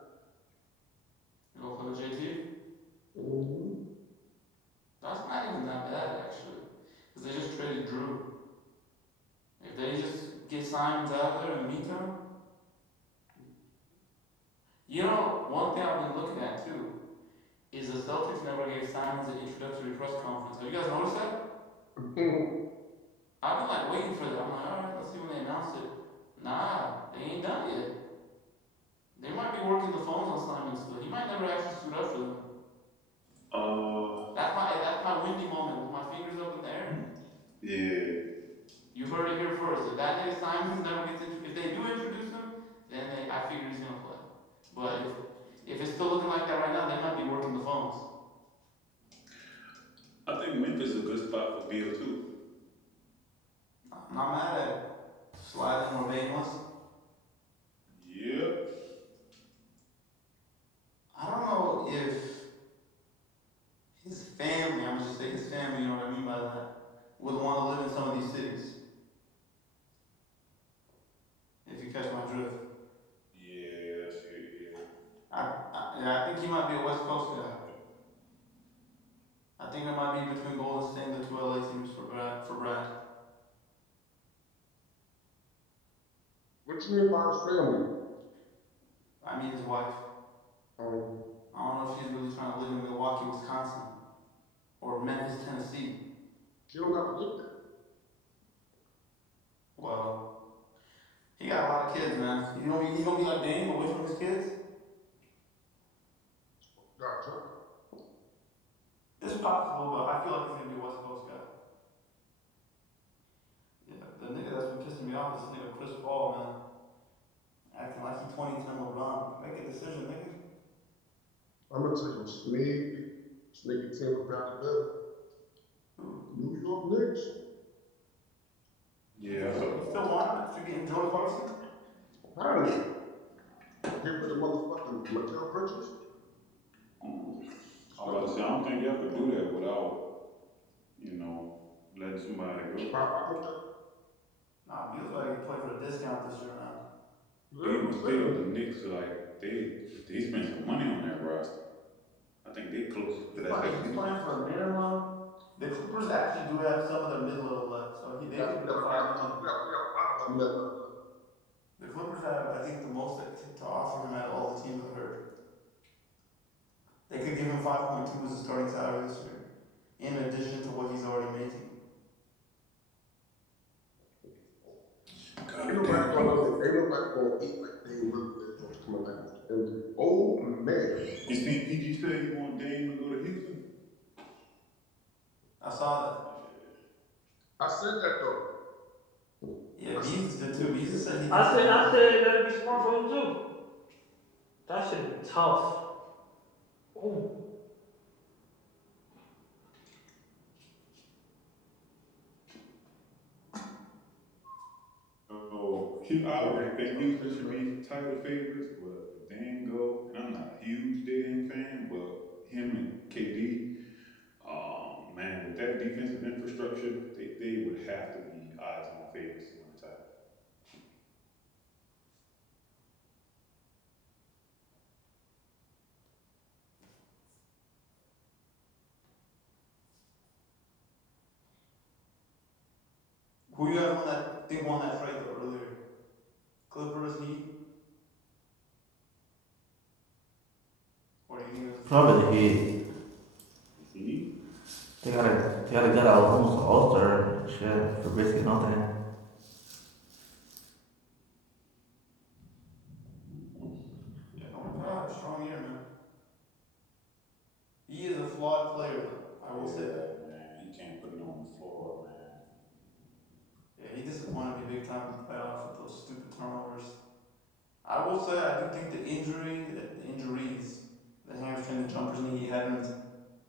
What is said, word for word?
Go for the J T? Mm-hmm. That's not even that bad, actually. Because they just traded Drew. If they just get Simons out there and Mito. You know, one thing I've been looking at too is the Celtics never gave Simons an introductory press conference. Have you guys noticed that? I've been like waiting for that. I'm like, alright, let's see when they announce it. Nah, they ain't done yet. They might be working the phones on Simons, but he might never actually suit up for them. Uh, that's my that's my windy moment with my fingers up in the air. Yeah. You heard it here first. If that day Simons never gets introduced, if they do introduce him, then they, I figure he's gonna play. But if, if it's still looking like that right now, they might be working the phones. I think Memphis is a good spot for Beal too. I'm not mad at it. Sliding or Bayless. Yep. I don't know if his family, I'm just saying his family, you know what I mean by that, would want to live in some of these cities. If you catch my drift. Yeah, that's it, yeah. I, I, yeah, I think he might be a West Coast guy. I think it might be between Golden State and the two L A teams for Brad. For Brad. What's your about his family? I mean his wife. Um, I don't know if she's really trying to live in Milwaukee, Wisconsin, or Memphis, Tennessee. She don't have a kid. Well, he got a lot of kids, man. You know, he's gonna be like Dame away from his kids. Gotcha. It's possible, but I feel like he's gonna be a West Coast guy. Yeah, the nigga that's been pissing me off is this nigga Chris Paul, man. Acting like he twenty ten LeBron. Make a decision, nigga. I'm gonna take him sneak, sneaky Tampa Bay better. New York Knicks. Yeah. So you still want it? You getting Jordan Clarkson? Finally. Get rid of motherfucking Mikal Bridges. I was about to say, I don't think you have to do that without, you know, letting somebody go. Nah, feels like he played for a discount this year, man. Even still, the Knicks are like, they they spent some money on that roster. I think they close to that. He's playing for a minimum. The Clippers actually do have some of their mid-level left, so he they could find them. The Clippers have, I think, the most to offer him out of all the teams I've heard. They could give him five point two as a starting salary this year, in addition to what he's already making. Ain't nobody gonna eat like they really did coming back. Oh man. You see P G say you want Dame to go to Houston? I saw that. I said that though. Yeah, Beasley did too. Beasley said he I said I said that'd be smart for him too. That should be tough. Oh. I already think Houston should be title favorites, but Dame go. And I'm not a huge Dame fan, but him and K D, oh man, with that defensive infrastructure, they, they would have to be odds-on favorites to win the title. Who you guys won that? They won that trade though earlier. Clippers, Heat. Or do you think probably the Heat. Heat? They got a they got a good almost all-star shit for basically nothing. Yeah, no God, strong year, man. He is a flawed player, I will yeah, say that. Man, he can't put it on the floor, man. Yeah, he disappointed me big time in the playoffs with those stupid turnovers. I will say I do think the injury, the injuries, the hamstring, the jumpers knee, he hadn't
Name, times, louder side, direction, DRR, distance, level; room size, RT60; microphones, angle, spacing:
voice 1, 1.5-2.4 5.0-6.6 6.9-8.2 9.6-12.1 14.9-16.9 17.7-21.3 23.4-25.9 26.4-27.9 29.2-32.4 34.3-36.9 38.9-42.5 42.9-44.2 44.7-45.1 45.7-48.0 53.9-54.8 55.3-56.6 61.1-62.4 64.0-66.6 67.2-68.7 71.7-72.5 75.3-77.5 79.6-82.9 89.2-90.0 91.5-93.8 94.8-95.9 99.8-100.1 100.9-101.0 101.4-104.5 109.2-111.4 113.9-116.5 117.7-120.3 126.0-126.2 129.4-129.5 129.9-131.5 139.1-139.2 144.7-146.7 153.5-155.0 155.6-159.3 161.8-165.2 167.1-169.4 170.0-171.6 185.6-186.2 189.8-192.0 204.4-204.7 233.5-234.2 234.5-235.7 236.7-237.4 241.3-242.3 254.4-255.8 257.9-260.0 263.8-266.9 267.8-270.8 271.2-272.9, left 1 dB, 55° left, -5 dB, 1.1 m, -34 dB
voice 2, 3.1-3.7 13.4-13.5 22.0-22.5 86.7-87.8 90.8-91.0 96.7-97.4 107.0-107.5 121.7-123.0 123.6-124.8 126.3-127.3 132.4-132.8 134.0-135.9 138.1-138.2 142.9-143.6 147.5-148.3 158.4-159.1 159.4-160.9 175.7-179.1 179.5-181.0 187.6-188.4 190.0-190.1 190.6-190.8 192.7-192.9 206.4-206.5 207.2-207.6, left 2 dB, 70° left, 0 dB, 0.5 m, -31 dB
voice 3, 33.5-34.4 36.9-37.0 37.6-38.2 38.7-38.8 44.8-45.0 49.3-49.7 50.3-52.2 58.0-58.9 73.3-74.8 77.3-77.7 129.1-130.2 131.9-132.0 132.6-132.7 133.5-134.0 135.0-135.1 137.0-139.9 141.0-141.4 141.9-142.9 147.6-149.1 149.4-151.5 152.5-153.9 175.1-176.3 177.8-178.1 178.6-179.2 180.9-183.6 186.5-186.6 205.3-212.1 212.5-212.8 213.1-220.0 220.6-220.8 243.9-244.3 252.8-254.8 259.5-262.4 264.2-264.7, equal, 5° right, -8 dB, 1.1 m, -36 dB
voice 4, 191.3-193.3 194.7-195.7 197.0-197.2, equal, 20° left, -4 dB, 0.5 m, -25 dB
voice 5, 241.9-242.6 244.7-248.8 249.7-249.8, right 2 dB, 40° right, 0 dB, 0.5 m, -24 dB
3.5 x 2.5 x 2.3 m, 1.3 s
cardioid pair, 110°, 17 cm